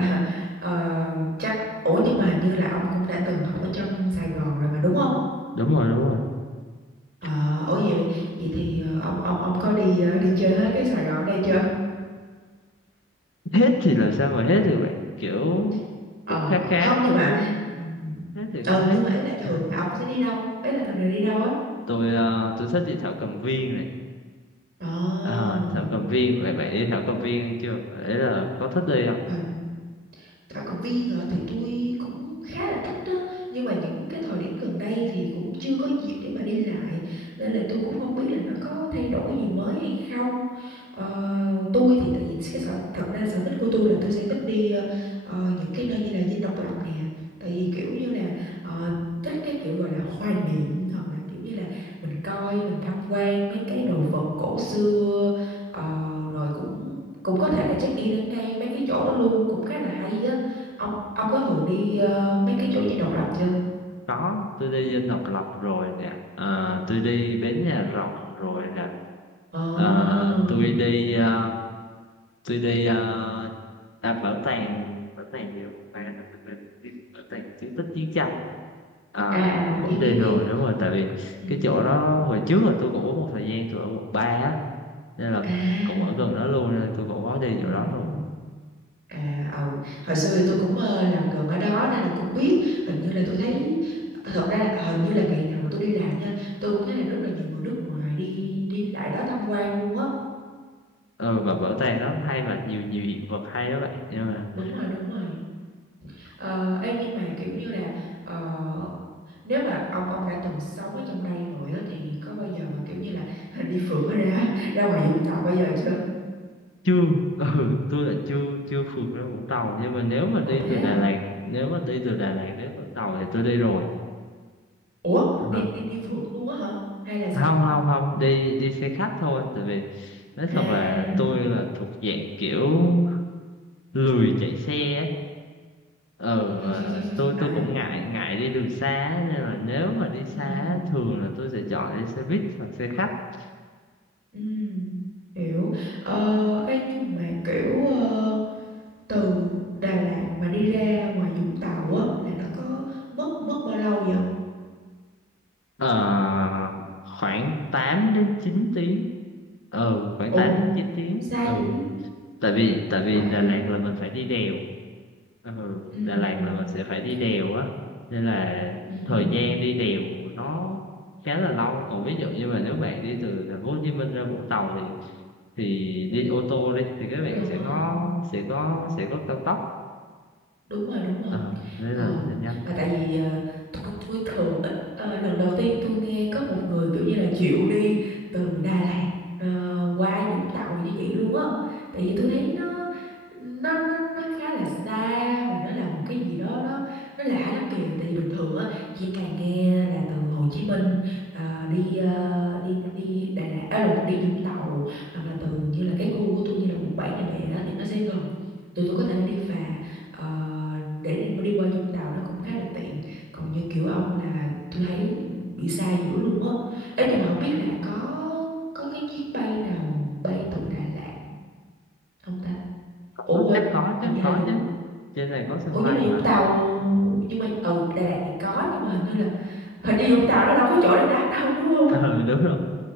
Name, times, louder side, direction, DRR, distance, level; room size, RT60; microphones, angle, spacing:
voice 1, 0.0-1.5 1.8-5.1 7.2-11.7 16.3-17.5 17.8-18.3 18.6-21.5 24.8-26.0 29.3-29.6 30.7-32.8 33.1-47.1 47.4-48.9 49.2-63.6 69.5-70.7 79.3-80.3 81.4-81.9 85.4-86.2 87.6-88.3 89.1-100.1 104.5-105.4 106.2-108.9 109.4-116.0 120.5-121.1 125.0-125.2 125.5-126.7 127.1-127.5 130.5-131.3 136.5-138.1 140.3-141.0 144.3-144.9 145.4-148.4 149.1-154.3 160.3-160.5 161.3-161.8 163.1-164.0 165.9-166.6 168.9-169.5 177.2-177.9 180.7-182.2 182.5-183.6 183.8-184.6 185.0-189.0 189.4-193.1 193.4-208.3 208.8-218.5 218.7-221.1 222.2-222.6 223.3-223.6 224.0-224.6 225.7-231.9, equal, 50° right, -3 dB, 5.8 m, -25 dB
voice 2, 5.6-6.2 13.5-15.9 16.3-17.7 18.3-19.0 19.4-19.6 21.9-23.9 25.2-29.2 64.1-68.9 69.8-71.6 72.4-73.5 74.0-76.6 76.8-78.3 79.1-79.5 79.8-84.6 85.2-85.4 85.9-88.2 101.2-104.7 116.8-123.9 125.5-125.7 127.3-133.2 133.9-135.1 136.2-143.1 143.4-143.5 155.8-159.1 159.7-161.7 162.4-164.6 165.4-167.7 168.1-168.8 169.1-170.8 171.2-175.0 175.6-179.6 181.3-182.7 217.1-217.3 223.4-223.5 223.7-224.6 225.1-226.2 231.9-232.6, left 1 dB, 90° left, 5 dB, 1.8 m, -25 dB
18.5 x 7.7 x 9.5 m, 1.5 s
head